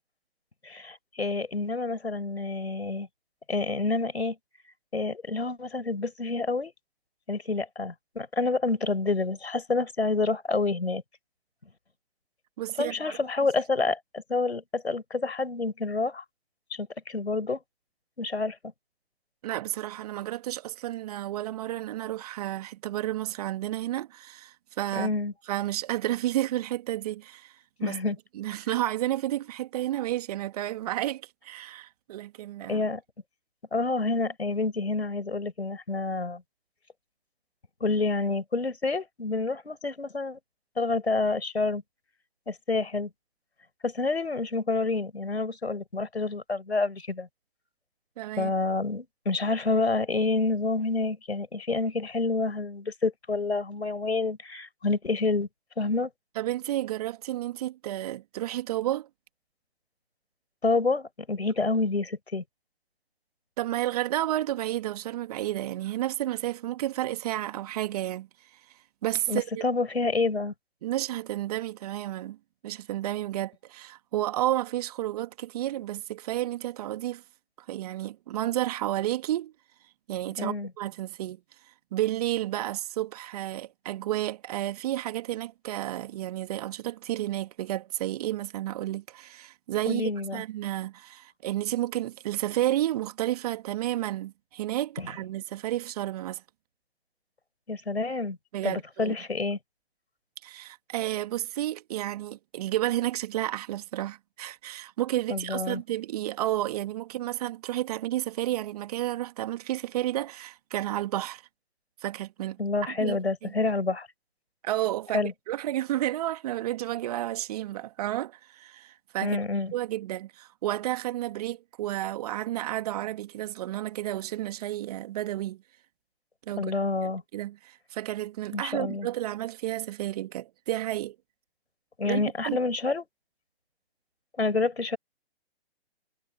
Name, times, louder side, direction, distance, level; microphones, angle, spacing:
voice 1, 0.6-3.1 3.5-4.4 4.9-6.7 7.3-11.0 12.8-16.2 16.7-17.6 18.2-18.6 24.9-25.3 27.8-28.2 32.7-33.0 33.7-36.4 37.8-40.4 40.8-41.8 42.5-43.1 43.8-47.3 48.4-55.5 55.8-56.1 60.6-62.4 69.3-70.5 80.4-80.7 89.9-90.4 95.0-95.1 97.7-98.4 98.6-99.6 105.3-105.8 112.6-114.1 115.1-115.3 119.2-119.7 126.6-127.2 128.5-129.1 132.0-133.1 134.4-135.0, left 3 dB, 80° left, 5.0 m, -28 dB
voice 2, 12.6-13.2 19.4-25.1 25.5-27.5 27.8-28.0 28.3-32.8 48.2-48.5 56.4-59.1 63.6-68.3 69.0-69.6 70.8-72.4 72.6-77.2 77.7-79.5 80.1-81.4 81.9-96.4 98.5-99.1 100.4-111.4 112.0-113.2 113.4-113.5 114.6-119.4 119.7-125.6 126.5-126.7 127.0-131.2 132.1-132.6, right 14 dB, 35° right, 2.0 m, -31 dB
figure-of-eight pair, 135°, 32 cm